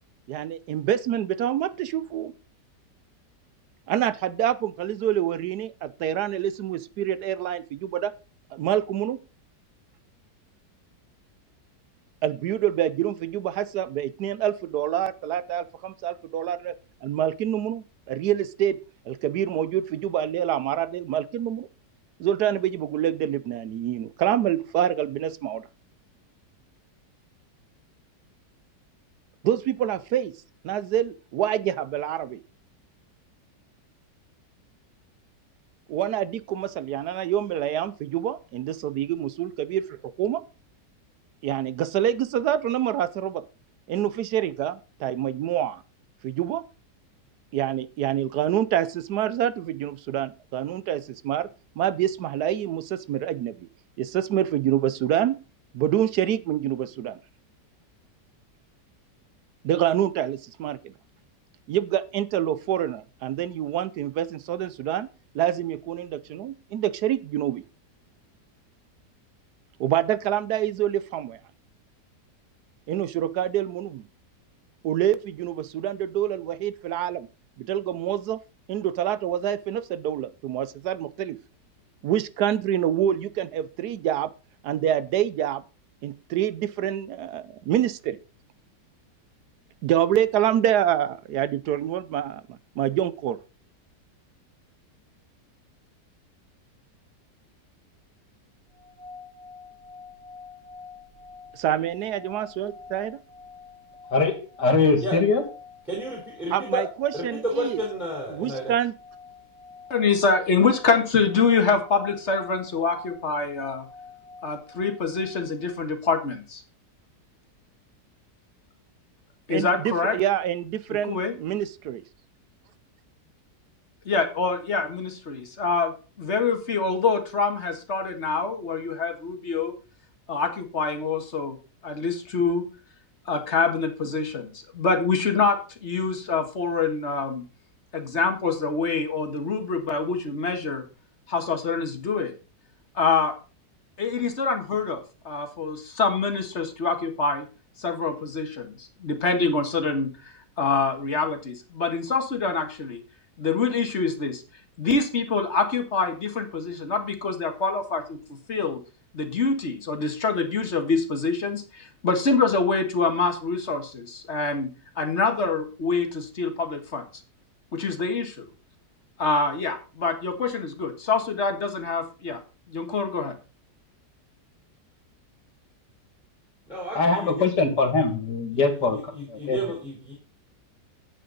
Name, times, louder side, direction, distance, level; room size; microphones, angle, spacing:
voice 1, 0.3-2.3 3.9-8.1 8.5-9.2 12.2-16.7 17.0-18.8 19.1-21.7 22.2-25.6 29.4-30.3 30.6-32.4 35.9-40.4 41.4-43.4 43.9-45.8 46.2-46.6 47.5-51.5 51.8-53.7 54.0-55.3 55.7-57.2 59.6-60.9 61.7-65.1 65.3-67.6 69.8-71.4 72.9-74.1 74.8-77.3 77.6-78.4 78.7-81.4 82.0-84.3 84.6-85.6 86.0-88.2 89.8-93.4 101.5-103.2 106.5-107.8 108.3-108.9 119.5-122.0, right 11 dB, 70° right, 1.1 m, -26 dB
sound 1, 98.7-115.9, left 5 dB, 45° right, 6.8 m, -47 dB
voice 2, 104.1-105.4 176.9-179.6, left 4 dB, 80° left, 2.9 m, -22 dB
voice 3, 105.9-106.8 107.1-108.7 176.7-177.5 178.5-180.1, right 1 dB, ahead, 3.6 m, -31 dB
voice 4, 109.9-113.8 114.4-116.6 119.5-120.2 121.0-121.3 124.1-125.9 126.2-129.7 130.3-131.6 131.8-132.6 133.3-137.4 137.9-140.8 141.3-142.3 143.0-143.3 144.0-145.0 145.3-147.4 147.8-148.7 149.0-150.1 150.6-153.0 153.4-154.4 154.8-158.2 158.5-158.8 159.1-161.6 162.0-164.7 165.0-167.0 167.7-168.5 169.2-172.4 172.7-173.4, left 4 dB, 40° left, 1.7 m, -25 dB
11.0 x 8.6 x 3.9 m
omnidirectional pair, 1.8 m